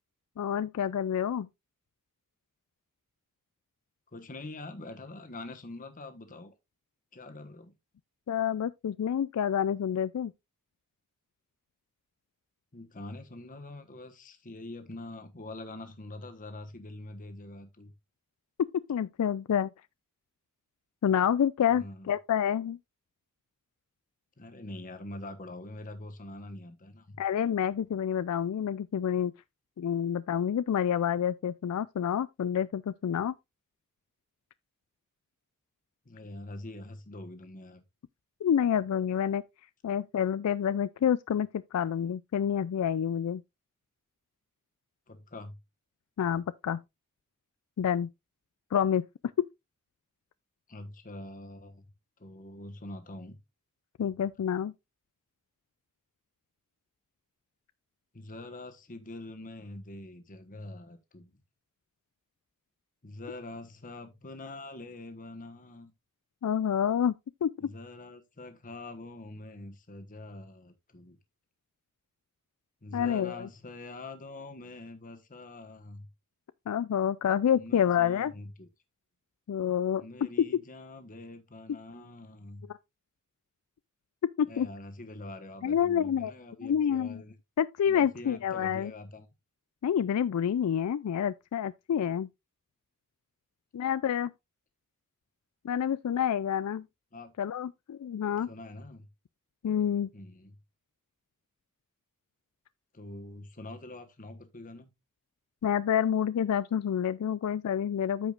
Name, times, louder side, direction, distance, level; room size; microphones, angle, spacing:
voice 1, 0.4-1.5 8.3-10.3 18.9-19.7 21.0-22.8 27.2-29.3 29.8-33.3 38.4-39.4 39.8-43.4 46.2-46.8 47.8-48.1 48.7-49.0 49.4-49.5 54.0-54.7 66.4-67.1 67.4-67.5 72.9-73.5 76.7-78.3 79.5-80.0 84.4-84.7 85.6-86.3 86.6-87.2 87.6-88.9 89.8-92.3 93.7-94.3 95.6-96.8 97.4-98.5 99.6-100.1 105.6-108.3, left 8 dB, 80° left, 0.3 m, -28 dB
voice 2, 4.1-6.5 7.1-7.7 12.7-17.9 21.7-22.1 24.4-27.2 36.0-37.8 45.1-45.5 50.7-51.8 52.2-53.4 58.1-61.4 63.0-65.9 67.6-71.2 72.8-76.1 77.5-78.7 80.0-82.6 84.5-87.3 87.9-89.3 97.1-97.3 98.5-99.1 100.1-100.6 102.9-104.9, left 2 dB, 40° left, 1.3 m, -44 dB
13.5 x 5.0 x 2.4 m
head